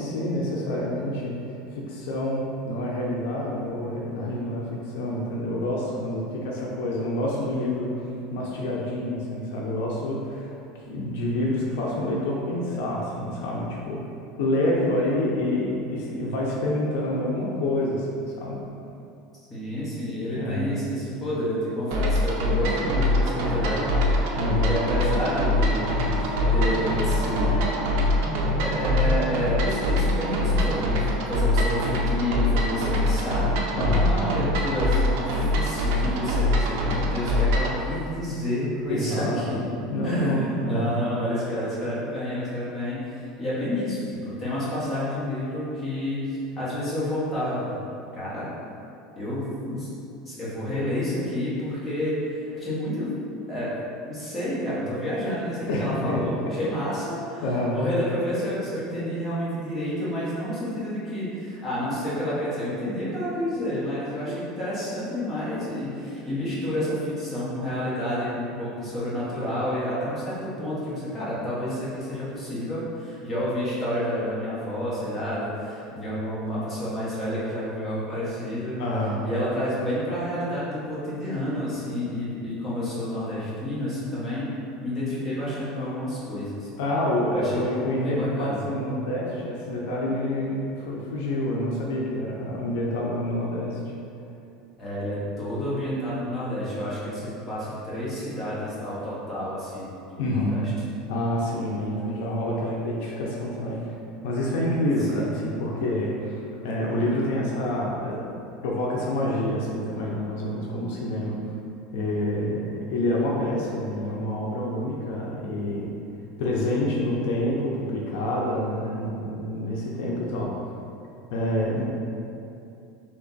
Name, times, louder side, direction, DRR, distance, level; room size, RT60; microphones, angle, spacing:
voice 1, 0.0-1.4 1.7-7.9 8.3-10.6 10.9-14.0 14.4-18.6 20.3-20.8 24.4-24.7 33.8-34.0 38.9-39.6 39.9-41.0 55.7-56.2 57.4-57.8 78.8-79.3 86.8-93.8 100.2-100.6 101.1-103.9 104.2-108.3 108.6-111.4 111.9-116.0 116.4-120.5 121.3-121.8, left 1 dB, 70° left, -3 dB, 0.6 m, -27 dB
voice 2, 19.5-23.9 24.5-26.1 26.5-27.6 28.6-39.6 40.0-47.7 48.1-48.5 49.2-49.9 50.2-53.1 53.5-53.7 54.0-57.4 57.7-78.8 79.2-84.5 84.8-86.7 87.3-87.7 88.0-88.6 94.8-100.6 105.1-105.6 106.5-106.6, left 1 dB, 10° left, -10 dB, 1.1 m, -29 dB
sound 1, 21.9-37.8, left 1 dB, 65° right, 0.5 m, -24 dB
sound 2, 22.6-29.3, equal, 45° left, 1.0 m, -34 dB
3.3 x 2.9 x 4.0 m, 2.7 s
cardioid pair, 160°, 0 cm